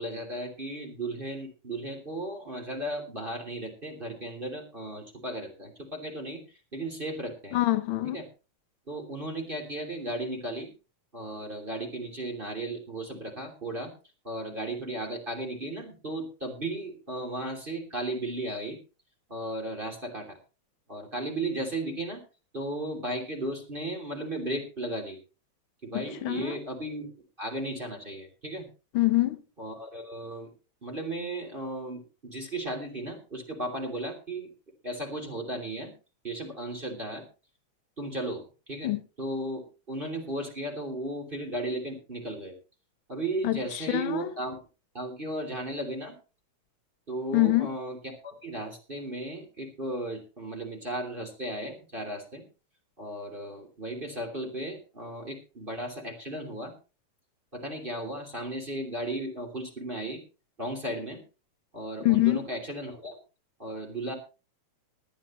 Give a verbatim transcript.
बोला जाता है कि दुल्हन दूल्हे को अ, ज्यादा बाहर नहीं रखते, घर के अंदर अ, छुपा के रखते हैं, छुपा के तो नहीं लेकिन सेफ रखते हैं। हाँ ठीक है। हाँ। तो उन्होंने क्या किया कि गाड़ी निकाली और गाड़ी के नीचे नारियल वो सब रखा, फोड़ा, और गाड़ी थोड़ी आगे आगे निकली ना, तो तब भी वहां से काली बिल्ली आई और रास्ता काटा। और काली बिल्ली जैसे ही दिखी ना, तो भाई के दोस्त ने मतलब में ब्रेक लगा दी कि भाई अच्छा। ये अभी आगे नहीं जाना चाहिए, ठीक है। हम्म। और अ, मतलब मैं अ, जिसकी शादी थी ना, उसके पापा ने बोला कि ऐसा कुछ होता नहीं है, ये सब अंधश्रद्धा है, तुम चलो, ठीक है। तो उन्होंने फोर्स किया तो वो फिर गाड़ी लेके निकल गए। अभी जैसे अच्छा। ही वो गाँव गाँव की ओर जाने लगे ना, तो हम्म। अ, क्या हुआ कि रास्ते में एक अ, मतलब में चार रास्ते आए, चार रास्ते। और अ, वहीं पे सर्कल पे अ, एक बड़ा सा एक्सीडेंट हुआ। पता नहीं क्या हुआ, सामने से एक गाड़ी फुल स्पीड में आई रॉन्ग साइड में, और उन हम्म। दोनों का एक्सीडेंट हो गया। और दूल्हा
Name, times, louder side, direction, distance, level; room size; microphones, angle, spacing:
voice 1, 0.0-6.4 6.7-7.6 8.1-8.3 8.9-10.7 11.1-13.9 14.2-18.8 19.3-20.4 20.9-22.2 22.5-25.2 25.8-27.1 27.4-28.7 29.6-30.5 30.8-34.5 34.8-35.9 36.2-37.3 38.0-38.9 39.2-42.5 43.1-44.6 44.9-46.2 47.1-52.5 53.0-56.7 57.5-60.2 60.6-61.2 61.7-63.2 63.6-64.1, right 1 dB, 15° right, 2.9 m, -35 dB
voice 2, 7.5-8.2 25.9-26.6 28.9-29.4 38.8-39.0 43.4-44.3 47.3-47.7 62.0-62.5, left 17 dB, 75° left, 1.2 m, -25 dB
20.0 x 12.0 x 3.1 m
omnidirectional pair, 3.5 m